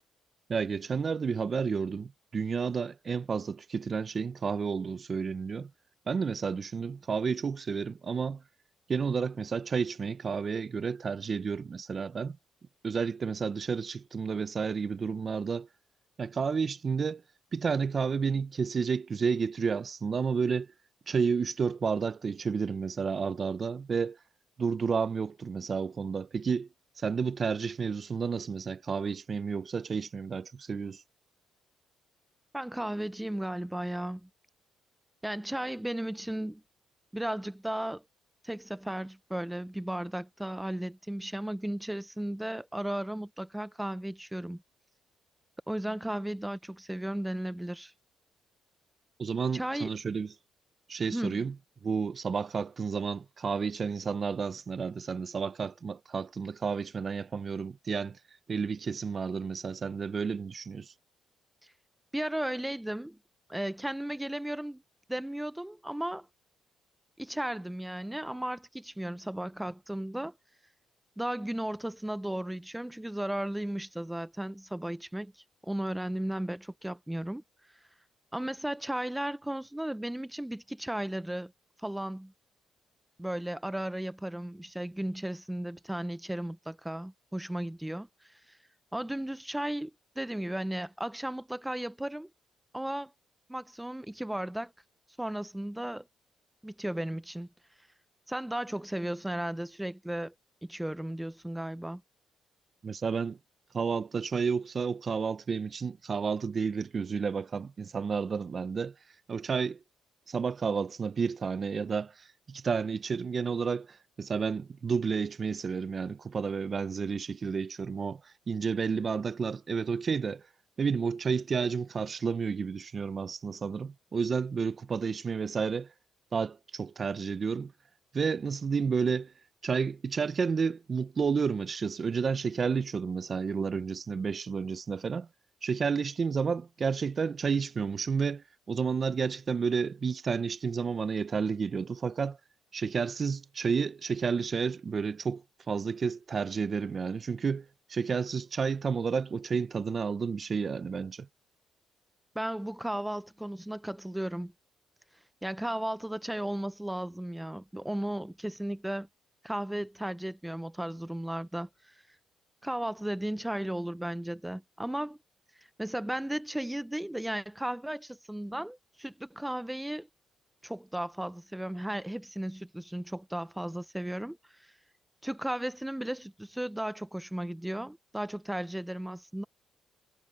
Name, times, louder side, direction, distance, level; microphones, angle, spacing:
voice 1, 0.5-5.7 6.1-8.4 8.9-12.4 12.8-15.7 16.2-17.2 17.5-20.7 21.1-24.2 24.6-26.7 27.0-31.0 49.2-50.3 50.9-51.5 51.8-58.2 58.5-60.9 102.8-103.4 103.7-108.9 109.3-109.8 110.3-112.1 112.5-118.2 118.5-120.4 120.8-125.9 126.3-127.7 128.1-129.3 129.6-135.3 135.6-142.4 142.7-151.3, right 5 dB, 40° right, 0.8 m, -31 dB
voice 2, 32.5-34.3 35.2-36.6 37.1-38.0 38.4-44.6 45.7-47.9 49.5-49.9 51.1-51.5 62.1-63.2 63.5-64.8 65.1-66.3 67.2-70.3 71.2-75.3 75.6-77.4 78.3-81.5 81.8-82.3 83.2-88.6 88.9-89.9 90.2-92.3 92.7-93.1 93.5-94.7 95.2-96.1 96.6-97.5 98.3-100.3 100.6-102.0 152.3-154.5 155.4-159.1 159.4-161.9 162.6-165.2 165.6-170.1 170.6-174.7 175.2-179.4, right 1 dB, 5° right, 0.7 m, -35 dB
cardioid pair, 90°, 0 cm